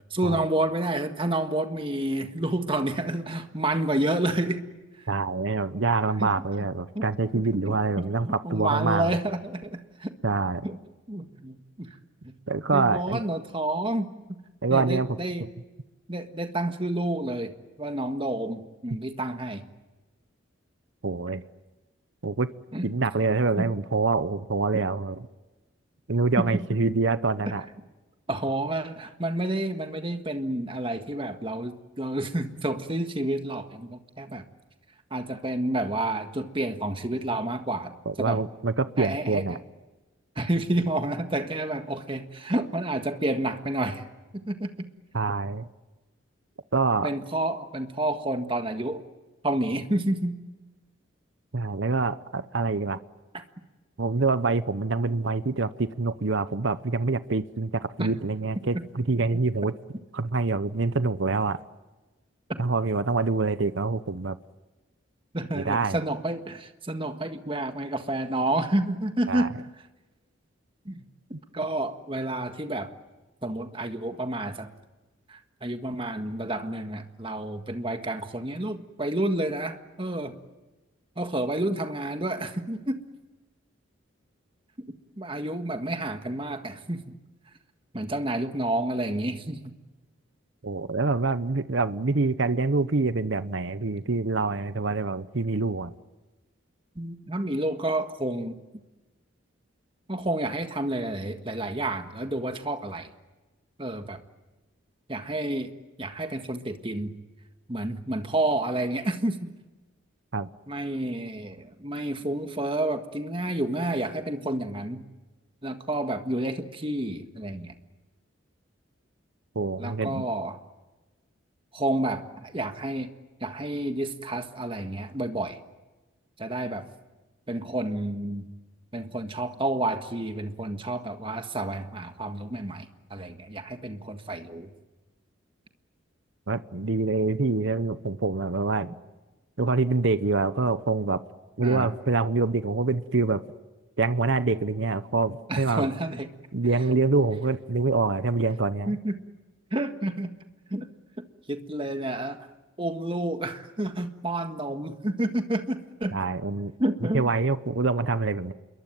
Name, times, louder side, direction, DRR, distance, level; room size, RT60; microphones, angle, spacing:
voice 1, 0.1-4.6 6.2-6.3 7.0-7.1 7.7-10.1 10.6-10.8 11.1-11.9 12.2-12.3 12.7-14.4 14.7-15.5 16.1-19.6 22.7-22.9 23.6-23.7 26.4-26.5 27.5-27.6 28.3-34.4 35.1-38.4 39.0-39.4 40.4-44.1 44.3-44.9 47.0-49.0 49.4-50.4 55.0-55.2 58.0-58.1 65.3-69.5 70.9-71.0 71.5-72.9 73.4-74.7 75.3-80.4 81.2-83.0 85.2-87.2 87.9-89.7 97.0-98.6 100.1-103.1 103.8-104.2 105.1-105.7 106.0-107.1 107.7-109.5 110.7-115.0 115.6-117.7 119.8-120.6 121.7-123.1 123.4-125.6 126.4-126.8 127.5-128.4 128.9-132.9 133.1-134.7 141.6-141.9 145.5-146.3 148.9-149.2 149.7-150.3 150.7-150.9 151.5-152.5 152.8-156.1 156.8-157.2, right 1 dB, 25° right, 7 dB, 1.7 m, -29 dB
voice 2, 5.1-9.2 10.2-10.6 12.5-13.2 14.6-15.5 21.0-21.4 22.2-22.5 22.8-25.2 26.1-27.6 38.1-39.6 45.1-45.7 46.7-47.1 51.5-53.0 54.0-59.7 60.1-61.6 62.6-64.4 65.5-66.0 69.3-69.5 90.6-95.9 110.3-110.5 119.5-120.2 136.5-138.9 139.6-141.2 141.6-143.4 144.0-145.9 146.5-148.9 156.1-156.7 157.1-158.5, right 3 dB, 70° right, 14 dB, 0.9 m, -25 dB
28.0 x 22.0 x 9.2 m, 1.2 s
head